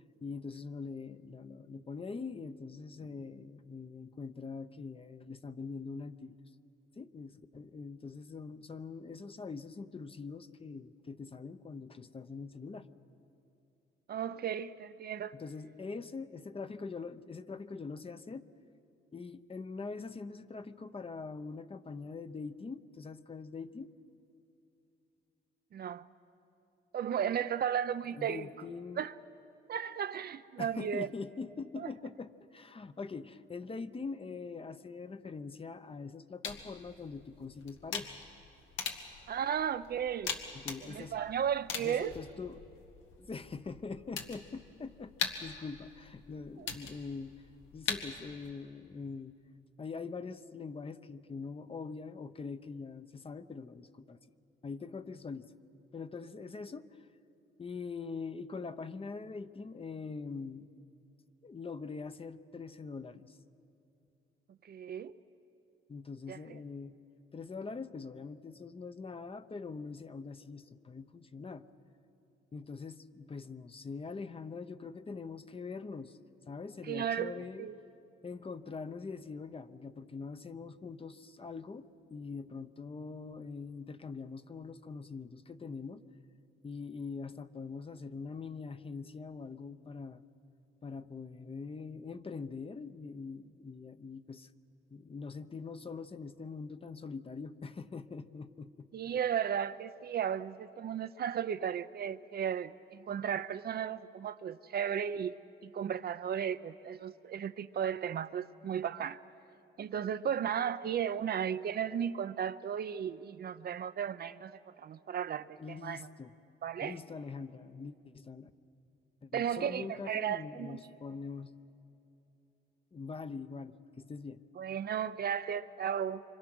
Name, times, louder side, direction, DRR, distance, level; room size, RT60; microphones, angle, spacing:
voice 1, 0.2-6.4 7.0-12.9 15.3-18.4 19.1-23.9 28.2-29.0 30.6-38.1 40.5-41.2 41.8-42.6 43.2-47.3 47.7-49.3 49.8-54.2 54.6-55.5 55.9-56.9 57.6-60.7 61.4-63.4 65.9-67.0 67.3-71.7 72.5-76.2 76.5-77.7 78.2-86.0 86.6-90.2 90.8-94.5 94.9-98.9 115.6-116.3 116.8-118.5 119.2-121.6 122.9-124.4, left 4 dB, 30° left, 11 dB, 0.8 m, -43 dB
voice 2, 14.1-15.3 25.7-26.0 26.9-28.5 29.0-29.1 29.7-31.1 31.8-31.9 39.3-40.4 40.9-42.1 46.6-46.7 64.6-65.2 66.3-66.6 76.8-77.7 98.9-105.4 105.6-109.2 109.8-116.1 116.6-117.0 119.3-120.8 124.6-126.2, right 8 dB, 50° right, 12 dB, 0.7 m, -35 dB
sound 1, 36.4-48.5, left 6 dB, 85° left, 2.0 m, -42 dB
26.5 x 25.0 x 6.2 m, 2.8 s
cardioid pair, 90°, 20 cm